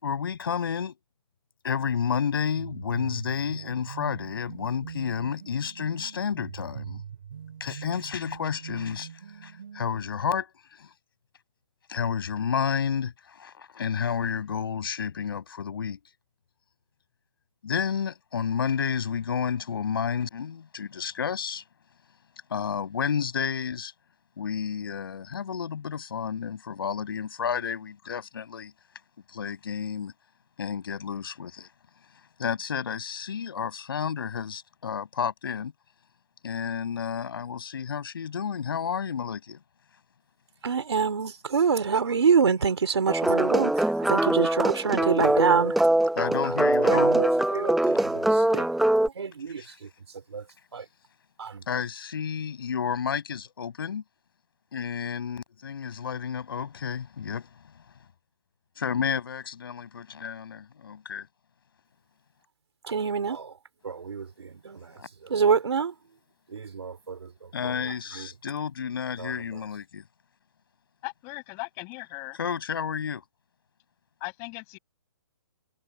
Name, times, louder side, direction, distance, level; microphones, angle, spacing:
voice 1, 0.0-0.9 1.6-7.0 7.6-9.1 9.4-10.9 11.9-16.0 17.6-21.6 22.5-23.9 24.4-28.7 29.3-30.1 30.6-31.7 32.4-35.7 36.4-39.6 46.2-47.1 49.6-49.8 51.7-54.0 54.7-57.5 58.8-61.3 65.0-65.1 67.5-70.0 72.3-73.2, left 7 dB, 55° left, 7.7 m, -31 dB
sound 1, 2.5-10.2, right 8 dB, 50° right, 3.8 m, -42 dB
voice 2, 40.6-45.9 46.9-48.7 49.0-49.9 50.3-50.4 50.7-50.8 51.4-51.6 62.8-63.5 63.8-65.9 66.5-67.3 67.6-67.7 68.1-68.3 69.2-69.3, right 6 dB, 80° right, 4.1 m, -26 dB
sound 2, 43.1-49.1, right 1 dB, ahead, 0.8 m, -23 dB
voice 3, 71.0-72.4 74.2-74.8, left 32 dB, 20° left, 6.8 m, -38 dB
hypercardioid pair, 170°, 14 cm